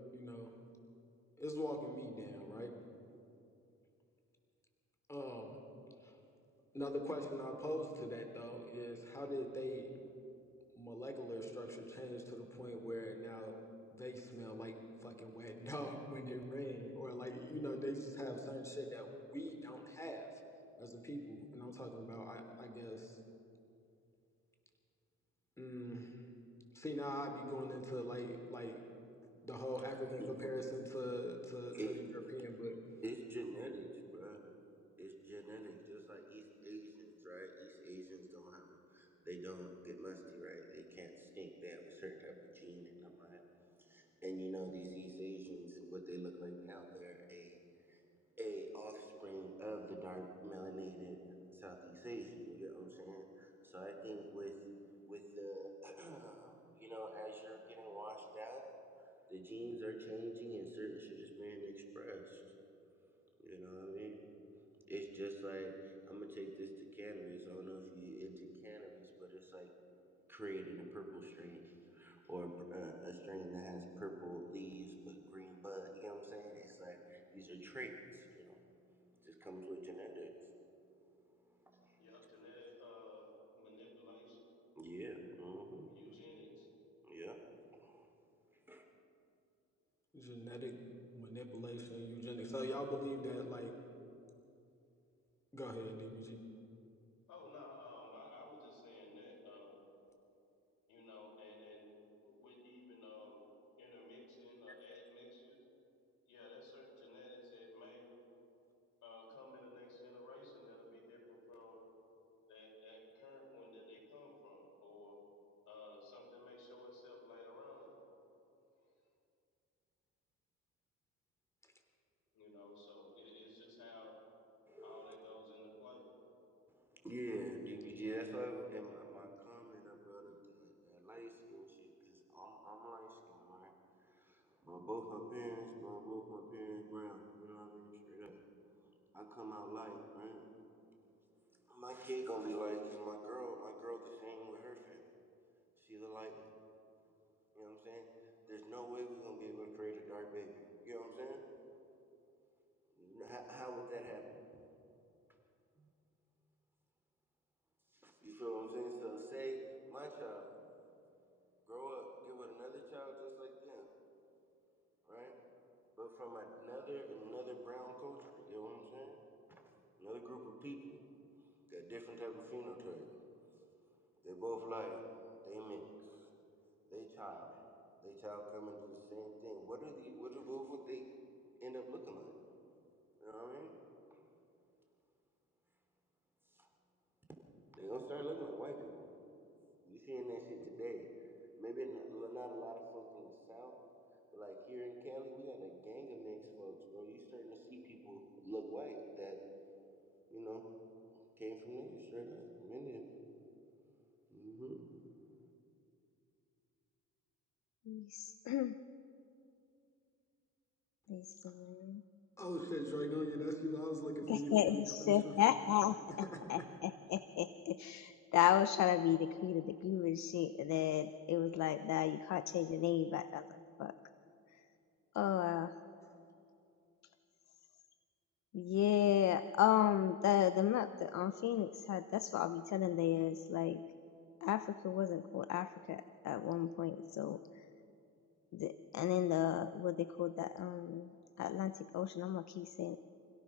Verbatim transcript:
you know, it's walking me down, right? Um, another question I pose to that though is, how did they molecular structure change to the point where now they smell like fucking wet dog when it rain, or like, you know, they just have certain shit that we don't have as a people. And I'm talking about, I, I guess, mm, see, now I'd be going into like like the whole African comparison to to, to the It's European, but it's genetics, bruh. It's genetics, just like East Asians, right? East Asians don't have a, they don't get musty, right? They can't stink. They have a certain type of gene in them, right? And you know, these East Asians, what they look like now, they're a a offspring of the dark melanated Southeast Asian. You get what I'm saying? So I think with with the you know, as you're getting washed out, the genes are changing and certain shit is being expressed. You know what I mean? It's just like, I'm gonna take this to cannabis. I don't know if you're into cannabis, but it's like creating a purple strain, or uh, a strain that has purple leaves but green bud. You know what I'm saying? It's like, these are traits, you know. It just comes with genetics. Yeah, genetic uh, manipulation. Yeah. Mm-hmm. Eugenics. Yeah. Genetic manipulation, eugenics. So y'all believe that, like, go ahead, D B G. Oh no, um, I, I was just saying that, uh, you know, and and with even um intermixing or admixtures, yeah, there's certain genetics that may uh come in the next generation that'll be different from that that current one that they come from, or uh something may show itself later on. You know, so it, it's just how all that goes into play. Yeah, D B G. That's why in my, my comment I brought up that, that light skin shit, because I'm, I'm light skinned, right? But both my parents, but both my parents brown. You know what I mean? Straight up. I come out light, right? My kid gonna be light, because my girl, my girl the same with her family. She's a light one. You know what I'm saying? There's no way we're gonna be able to create a dark baby. You know what I'm saying? How, how would that happen? You feel what I'm saying? So say my child grow up, get with another child just like them, right? But from another another brown culture, you know what I'm saying? Another group of people, got different type of phenotype. They both like, they mix, they child, they child come and do the same thing. What are the what are both what they end up looking like? You know what I mean? They gonna start looking like white people. We seeing that shit today. Maybe not, not a lot of folks in the South, but like here in Cali, we got a gang of mixed folks, bro. You starting to see people look white that, you know, came from niggas straight up, from India. Mm-hmm. Peace. Peace to you. Oh shit, Drake, on you. That's you. I was looking for you. I was trying to be the queen of the group and shit, and then it was like, nah, you can't change your name back. I was like, fuck. Oh wow. Yeah. Um. The the map that um Phoenix had. That's what I'll be telling they is like, Africa wasn't called Africa at one point. So the and in the what they called that um Atlantic Ocean. I'm gonna keep saying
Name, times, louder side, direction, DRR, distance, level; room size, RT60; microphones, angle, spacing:
voice 1, 0.1-0.5 1.4-2.7 5.1-5.6 6.0-6.2 6.7-9.9 10.8-13.6 13.9-20.3 20.8-23.2 25.6-26.3 26.7-28.8 29.4-32.8 90.1-93.8 95.5-96.4 212.4-215.3 216.3-216.6, equal, 10° left, 4 dB, 3.1 m, -43 dB
voice 2, 33.0-34.4 35.0-47.6 47.9-48.0 48.4-51.2 51.5-54.6 55.0-58.7 59.3-62.4 63.4-64.3 64.9-69.7 70.3-78.8 79.1-80.3 81.5-82.0 84.8-85.9 87.0-87.4 87.8-88.1 88.7-88.8 124.7-125.1 126.7-133.7 134.0-138.4 139.1-140.4 141.7-145.1 145.8-146.5 147.5-148.1 148.5-151.4 153.0-154.7 155.7-155.9 157.9-159.6 159.9-160.5 161.7-163.9 165.1-165.3 166.0-169.2 170.0-171.0 171.7-173.0 174.2-175.0 175.4-176.3 176.9-177.6 178.0-181.0 181.6-182.3 183.2-183.8 186.5-186.7 187.3-187.4 187.7-189.1 189.8-191.3 191.6-193.8 194.3-199.4 200.3-200.6 201.4-203.0 204.3-204.9, right 1 dB, 5° right, 2 dB, 3.2 m, -48 dB
voice 3, 82.0-83.3 83.6-84.4 85.8-86.7 97.3-99.8 100.9-101.9 102.2-103.5 103.8-105.6 106.2-108.0 109.0-111.8 112.5-115.1 115.7-117.9 122.3-124.1 124.8-126.0 130.3-130.4, left 2 dB, 80° left, -1 dB, 6.1 m, -56 dB
voice 4, 207.9-208.8 211.1-212.0 214.3-216.0 216.5-224.0 224.5-224.6 225.1-225.8 227.0-227.1 228.5-233.8 234.4-237.7 238.5-241.1 241.4-243.0, left 12 dB, 65° left, 14 dB, 0.6 m, -34 dB
26.5 x 16.5 x 6.1 m, 2.6 s
cardioid pair, 90°, 30 cm